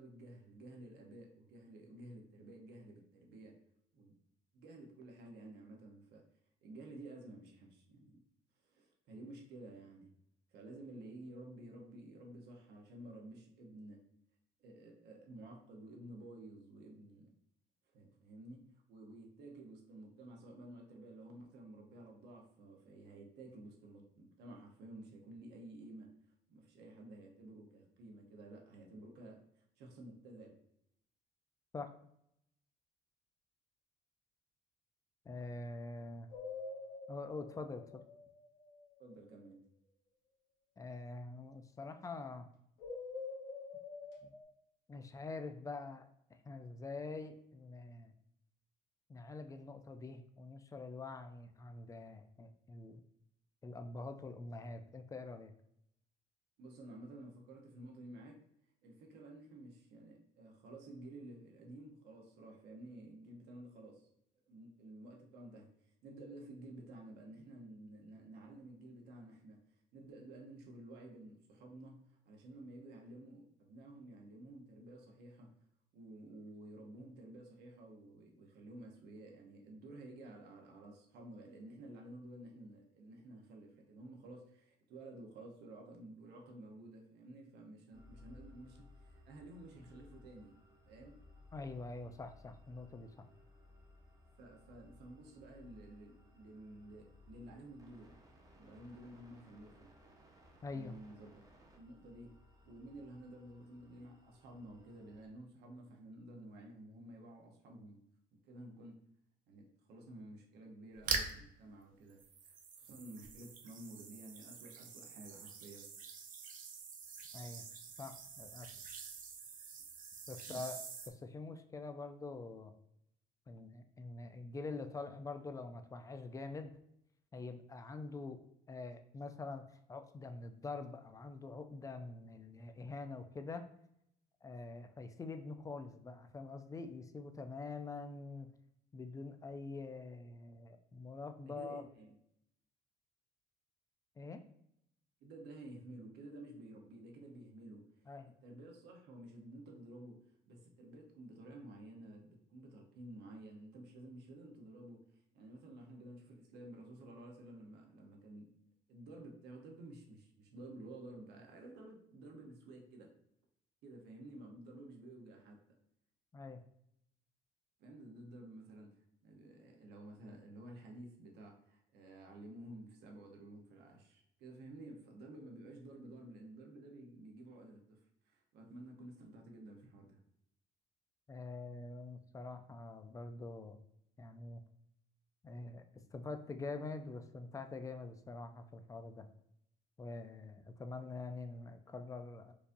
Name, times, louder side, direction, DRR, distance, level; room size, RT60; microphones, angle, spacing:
voice 1, 0.0-3.6 3.9-4.1 4.5-6.2 6.6-8.2 8.6-10.1 10.5-14.0 14.6-17.3 17.9-26.1 26.5-29.4 29.8-30.6 39.0-39.6 56.6-58.4 58.8-64.1 64.5-65.7 66.0-69.6 69.9-75.5 75.9-90.5 90.8-91.2 94.4-98.1 98.5-99.9 100.7-101.4 101.7-102.3 102.7-108.0 108.5-109.0 109.5-112.2 112.5-115.9 120.5-120.6 141.5-142.2 145.2-147.9 148.4-150.2 150.5-155.0 155.3-158.5 158.9-163.1 163.8-165.8 167.8-168.9 169.2-180.2, right 1 dB, 80° right, 1 dB, 0.9 m, -53 dB
voice 2, 35.3-36.3 37.1-38.0 40.8-42.5 44.2-44.3 44.9-46.1 46.4-48.1 49.1-53.0 53.6-55.5 91.5-93.1 100.6-101.0 117.3-117.7 118.0-118.7 120.3-120.8 121.1-122.7 123.5-126.7 127.3-128.4 128.7-133.6 134.4-138.5 138.9-141.8 144.2-144.4 148.1-148.3 166.3-166.6 181.3-183.8 184.2-184.6 185.4-185.8 186.1-189.2 190.0-192.5, left 3 dB, 20° left, 8 dB, 0.3 m, -45 dB
sound 1, 36.3-38.7 42.8-44.4, left 4 dB, 85° left, 0.8 m, -46 dB
sound 2, 87.9-105.3, left 1 dB, 20° right, 0.7 m, -62 dB
sound 3, 110.9-111.5 112.1-121.1, right 5 dB, 55° right, 0.5 m, -45 dB
4.6 x 2.6 x 2.6 m, 0.75 s
cardioid pair, 110°, 17 cm